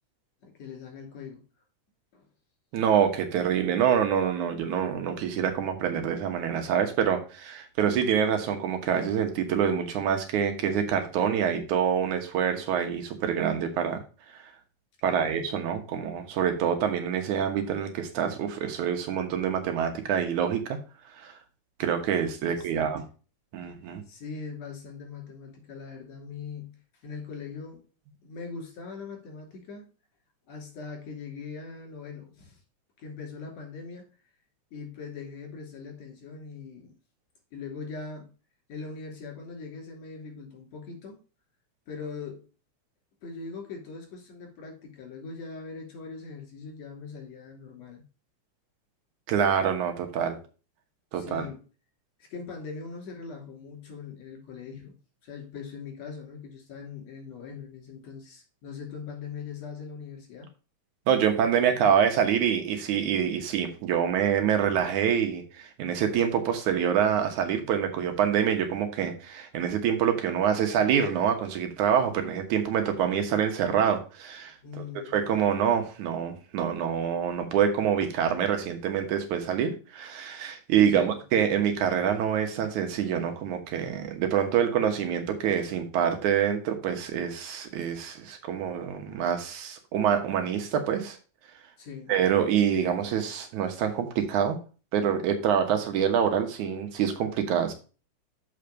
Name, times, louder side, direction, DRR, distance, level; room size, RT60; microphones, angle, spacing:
voice 1, 0.4-1.4 2.1-2.3 15.0-15.4 22.4-22.9 23.6-23.7 24.1-27.8 28.2-29.9 30.5-32.6 33.0-34.1 34.7-37.0 37.5-38.3 38.7-41.2 41.9-42.4 43.2-48.0 51.1-51.6 52.3-54.9 55.2-60.5 74.6-75.2 80.9-81.2 91.8-92.1, left 5 dB, 65° left, 1 dB, 4.1 m, -41 dB
voice 2, 2.7-14.0 14.3-14.4 15.0-20.8 21.2-21.3 21.8-23.0 23.5-24.0 49.3-50.4 51.1-51.5 61.1-74.6 75.1-91.2 92.1-94.6 94.9-97.7, right 8 dB, 80° right, 5 dB, 2.6 m, -26 dB
6.9 x 5.1 x 5.1 m, 0.35 s
omnidirectional pair, 3.4 m